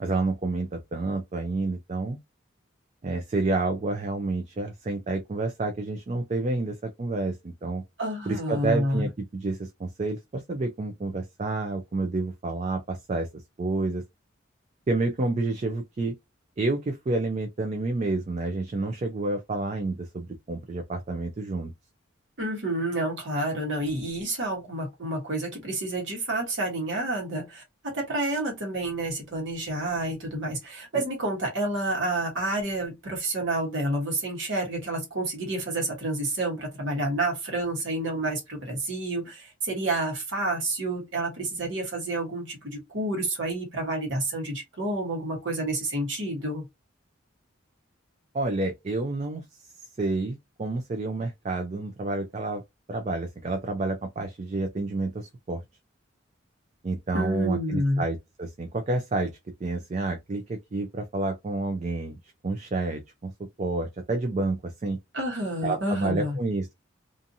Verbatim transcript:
mas ela não comenta tanto ainda, então, eh, seria algo a realmente a sentar e conversar, que a gente não teve ainda essa conversa. Então, por isso que eu até vim Aham. aqui pedir esses conselhos, para saber como conversar, ou como eu devo falar, passar essas coisas, que é meio que um objetivo que eu que fui alimentando em mim mesmo, né, a gente não chegou a falar ainda sobre compra de apartamento juntos. Uhum. Não, claro, não, e e isso é alguma uma coisa que precisa de fato ser alinhada, até para ela também, né, se planejar e tudo mais. Mas me conta, ela a a área profissional dela, você enxerga que ela conseguiria fazer essa transição para trabalhar na França e não mais para o Brasil? Seria fácil? Ela precisaria fazer algum tipo de curso aí para validação de diploma, alguma coisa nesse sentido? Olha, eu não sei como seria o mercado no trabalho que ela trabalha, assim, que ela trabalha com a parte de atendimento ao suporte. Então, aqueles Hum. sites, assim, qualquer site que tenha assim: "Ah, clique aqui para falar com alguém", com chat, com suporte, até de banco, assim, Aham, ela trabalha aham. com isso.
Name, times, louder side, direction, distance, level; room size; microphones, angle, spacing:
voice 1, 0.0-2.2 3.0-7.8 8.3-14.0 14.9-16.1 16.6-21.7 48.3-49.7 50.0-52.6 52.9-55.6 56.8-59.3 59.6-62.2 62.4-63.3 63.6-65.0 65.6-66.7, right 2 dB, 35° right, 0.4 m, -29 dB
voice 2, 8.0-9.1 22.4-46.6 57.1-58.0 65.1-66.4, right 1 dB, 65° right, 1.1 m, -29 dB
2.7 x 2.5 x 2.5 m
head